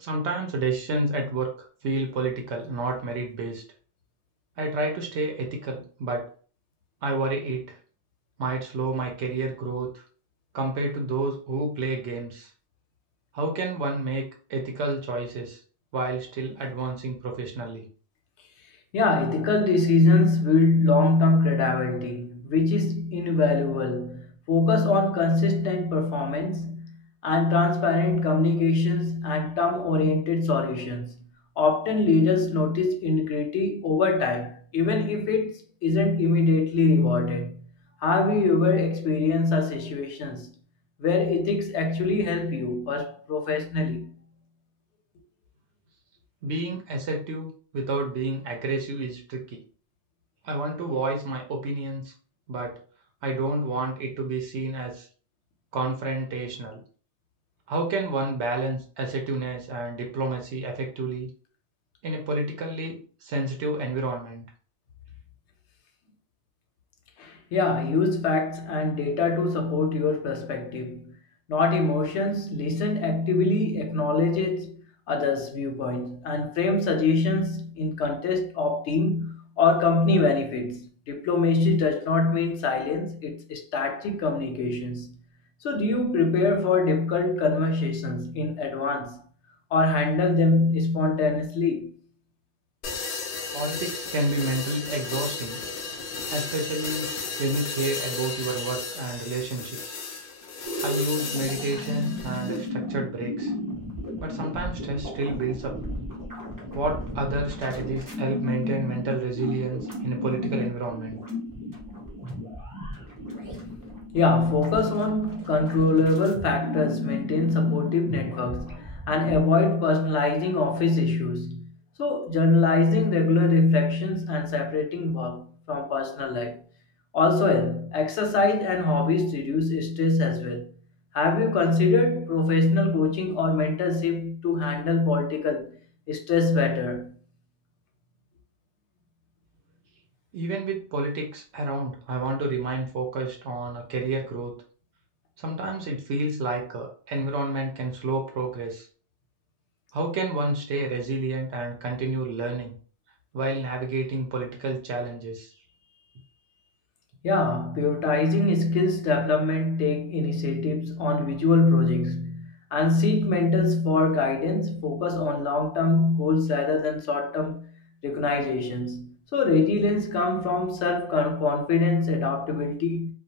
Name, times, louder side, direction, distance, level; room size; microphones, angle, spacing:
voice 1, 0.0-3.6 4.6-6.3 7.0-7.8 8.4-10.0 10.5-12.5 13.3-15.6 15.9-17.9 46.4-49.6 50.4-52.1 52.5-52.8 53.2-55.1 55.7-56.8 57.7-61.3 62.0-64.4 93.5-95.6 96.3-97.1 97.4-100.0 100.8-103.5 104.2-105.8 106.7-111.2 140.3-144.6 145.4-148.9 149.9-152.7 153.3-155.5, right 2 dB, 85° right, 0.9 m, -29 dB
voice 2, 18.9-26.9 27.2-31.2 31.6-37.5 38.0-40.5 41.0-44.1 67.2-71.1 71.5-74.8 75.1-85.1 85.6-89.2 89.7-91.9 114.1-121.7 122.0-126.6 127.1-130.7 131.1-135.7 136.1-137.1 157.2-167.6 168.0-173.1, left 3 dB, 85° left, 0.9 m, -24 dB
sound 1, 92.8-102.7, left 4 dB, 60° left, 0.7 m, -34 dB
sound 2, 100.6-119.4, left 1 dB, 25° right, 0.5 m, -34 dB
2.3 x 2.2 x 2.7 m
omnidirectional pair, 1.1 m